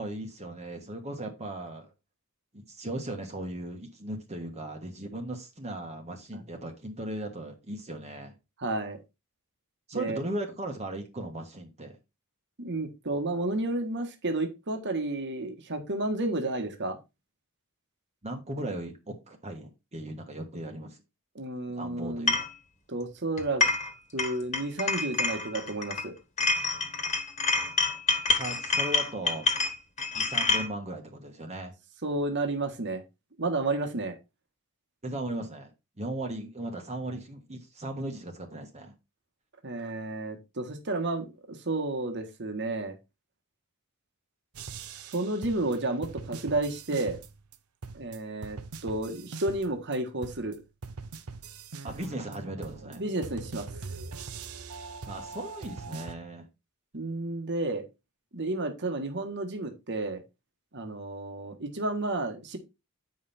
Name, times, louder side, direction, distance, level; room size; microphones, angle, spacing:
voice 1, 0.0-1.9 2.5-8.3 9.9-12.0 18.2-21.0 21.7-22.4 28.4-29.7 30.1-31.7 35.0-35.7 36.0-38.9 51.8-53.0 55.1-56.5, right 1 dB, 30° right, 1.4 m, -37 dB
voice 2, 8.6-9.0 9.9-10.2 12.6-17.0 21.3-22.3 22.9-23.6 24.1-26.1 32.0-33.0 33.4-34.2 39.6-43.0 44.9-47.2 47.9-50.5 53.0-53.7 56.9-57.8 58.3-60.2 60.7-62.6, right 2 dB, 55° right, 1.5 m, -31 dB
sound 1, 22.3-22.5 23.4-23.9 24.2-26.1 26.4-30.7, left 3 dB, 30° left, 1.7 m, -27 dB
sound 2, 44.5-47.6 47.8-50.0 50.2-56.1, right 4 dB, 80° right, 0.9 m, -42 dB
8.6 x 5.5 x 4.3 m
head